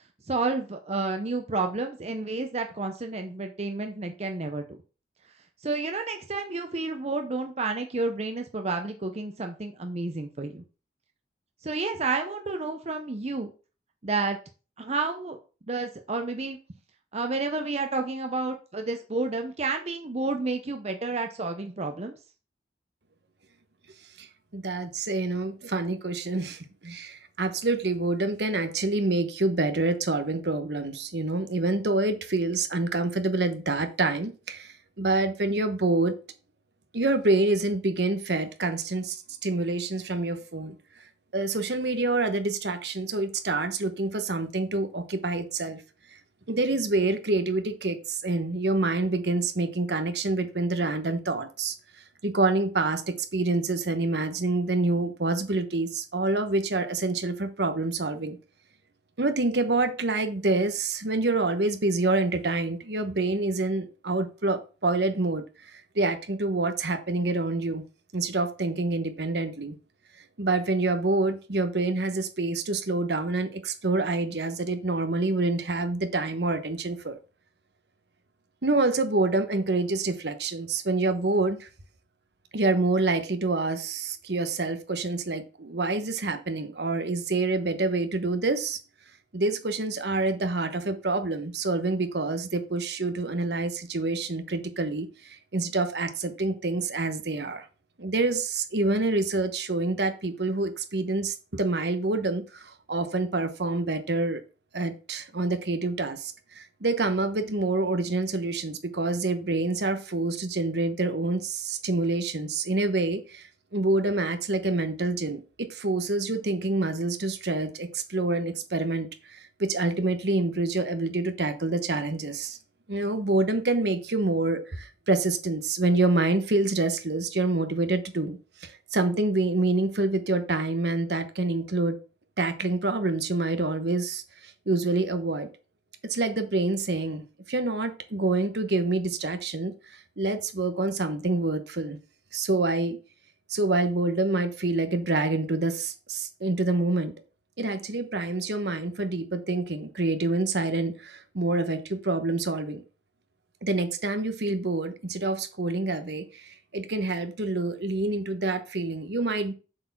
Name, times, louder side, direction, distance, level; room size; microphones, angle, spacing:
voice 1, 0.3-4.7 5.6-10.6 11.6-13.5 14.0-14.4 14.8-15.4 15.7-16.6 17.1-22.2, right 3 dB, 35° right, 0.7 m, -30 dB
voice 2, 24.5-36.1 36.9-40.7 41.3-45.8 46.1-46.2 46.5-51.8 52.2-58.4 59.2-65.4 65.7-67.8 68.1-69.8 70.4-77.2 78.6-81.7 82.5-88.8 89.3-97.7 98.0-104.4 104.7-122.6 122.9-132.0 132.4-135.5 136.0-142.0 142.3-143.0 143.5-147.1 147.6-152.8 153.6-159.5, right 2 dB, 70° right, 1.1 m, -27 dB
7.6 x 4.6 x 5.9 m
head